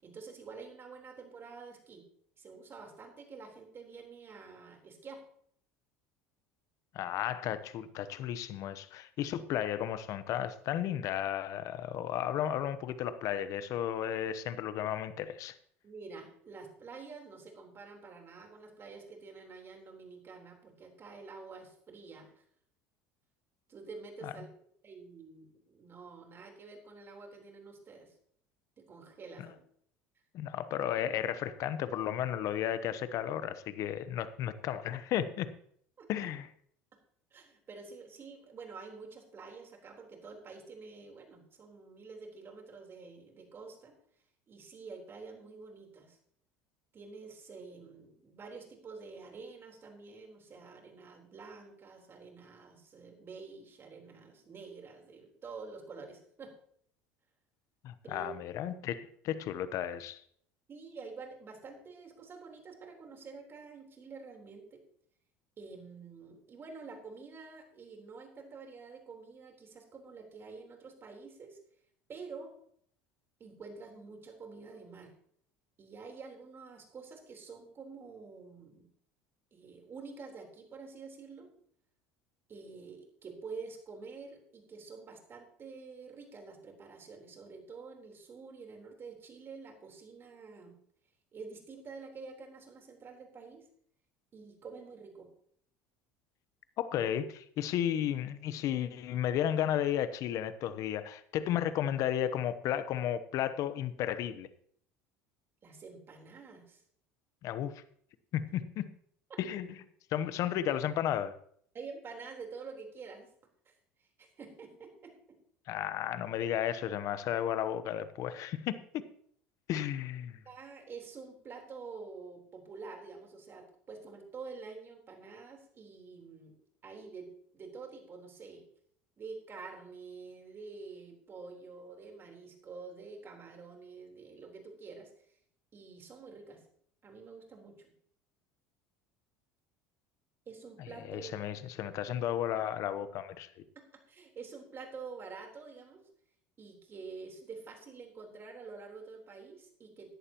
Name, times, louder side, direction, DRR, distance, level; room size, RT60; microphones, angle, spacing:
voice 1, 0.0-2.0 2.4-5.2 15.8-22.3 23.7-24.5 24.8-28.1 28.8-29.6 36.0-36.3 37.3-44.0 44.5-46.2 46.9-56.6 58.0-58.3 60.7-64.8 65.6-71.6 72.1-72.6 73.4-75.1 75.8-78.9 79.5-81.5 82.5-90.7 91.3-93.7 94.3-95.3 105.6-106.8 109.3-109.4 111.7-113.3 113.7-113.8 114.0-115.4 120.5-128.6 129.2-135.3 135.7-136.6 137.0-137.9 140.5-141.3 143.8-146.0 146.6-150.1, right 4 dB, 35° right, 2 dB, 3.9 m, -48 dB
voice 2, 6.9-15.5 24.2-24.3 30.3-35.5 36.1-36.5 57.8-60.2 96.8-104.5 107.4-107.8 108.3-108.9 109.4-109.7 110.1-111.3 115.7-118.8 119.7-120.4 141.1-143.6, left 10 dB, 60° left, 13 dB, 1.0 m, -33 dB
16.5 x 11.0 x 3.0 m, 0.64 s
hypercardioid pair, 80°, 6 cm